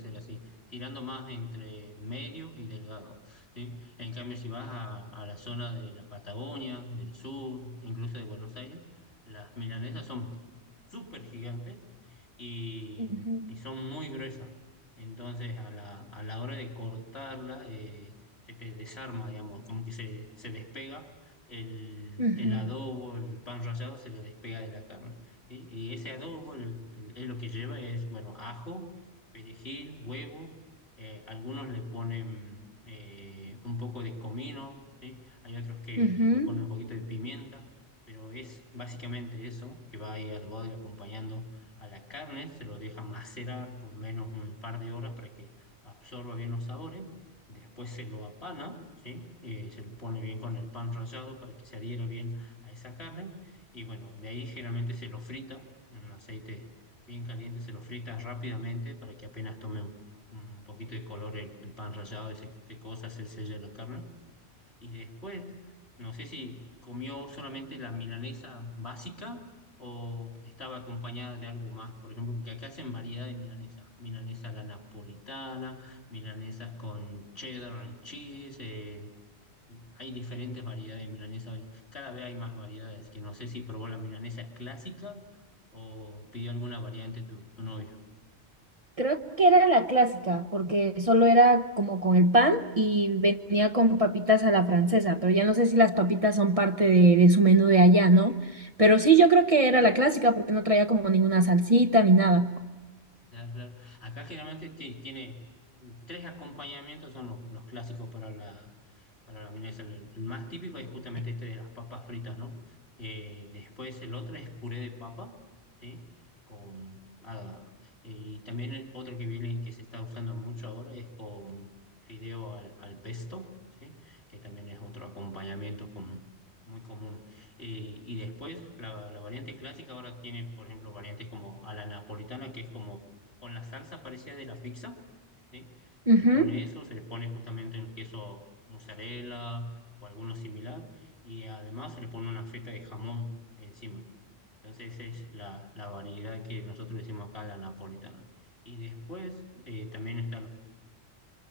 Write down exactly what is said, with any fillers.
decirlo así, tirando más entre medio y delgado, ¿sí? En cambio, si vas a, a la zona de la Patagonia, del sur, incluso de Buenos Aires, las milanesas son súper gigantes y, uh-huh. y son muy gruesas. Entonces, a la, a la hora de cortarla, eh, se te desarma, digamos, como que se, se despega el, uh-huh. el adobo, el pan rallado se le despega de la carne. ¿Sí? Y ese adobo, el, el, lo que lleva es, bueno, ajo, perejil, huevo, eh, algunos le ponen eh, un poco de comino, ¿sí? Hay otros que uh-huh. le ponen un poquito de pimienta, pero es básicamente eso que va a ir adobado y acompañando a la carne, se lo deja macerar por menos un par de horas para que absorba bien los sabores, después se lo apana, ¿sí? eh, se lo pone bien con el pan rallado para que se adhiera bien a esa carne, y bueno, de ahí generalmente se lo frita en un aceite bien caliente, se lo frita rápidamente para que apenas tome un, un poquito de color el, el pan rallado, ese de cosas, el sello de la carne. Y después, no sé si comió solamente la milanesa básica o estaba acompañada de algo más, por ejemplo, porque acá hacen variedad de milanesa, milanesa a la napolitana, milanesas con cheddar and cheese, eh, hay diferentes variedades de milanesa, cada vez hay más variedades, que no sé si probó la milanesa clásica o pidió alguna variante tu, tu novio. Creo que era la clásica, porque solo era como con el pan y venía con papitas a la francesa, pero ya no sé si las papitas son parte de, de su menú de allá, ¿no? Pero sí, yo creo que era la clásica, porque no traía como ninguna salsita ni nada. Claro, claro. Acá generalmente tiene tres acompañamientos, son los, los clásicos para la, para la milanesa. El más típico es justamente este de las papas fritas, ¿no? Eh, después el otro es puré de papa, ¿sí? Con... Ah, y también el otro que viene que se está usando mucho ahora es con fideo al, al pesto, ¿sí? Que también es otro acompañamiento con, muy común. Eh, y después la, la variante clásica ahora tiene, por ejemplo, variantes como a la napolitana, que es como con la salsa parecida de la pizza, ¿sí? Uh-huh. Con eso se le pone justamente un queso mozzarella o alguno similar, y además se le pone una feta de jamón encima. Entonces esa es la, la variedad que nosotros decimos acá, la napolitana. Y después eh, también están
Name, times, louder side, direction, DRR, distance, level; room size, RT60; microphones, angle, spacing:
voice 1, 0.0-8.8 9.3-10.4 10.9-14.5 15.0-18.1 18.5-28.9 29.3-30.5 31.0-37.7 38.1-47.1 47.5-56.7 57.1-59.9 60.3-64.1 64.8-65.7 66.0-69.4 69.8-79.1 79.7-85.2 85.7-88.0 103.3-105.4 105.8-115.4 115.8-116.1 116.5-121.7 122.0-126.2 126.7-133.0 133.4-135.0 135.5-139.7 140.0-144.1 144.6-148.2 148.6-150.5, left 2 dB, 70° left, 2 dB, 3.4 m, -40 dB
voice 2, 13.2-13.5 22.2-22.6 36.0-36.5 89.0-102.5 136.1-136.5, right 1 dB, 35° right, 6 dB, 1.1 m, -21 dB
26.5 x 26.0 x 7.4 m, 1.2 s
omnidirectional pair, 1.1 m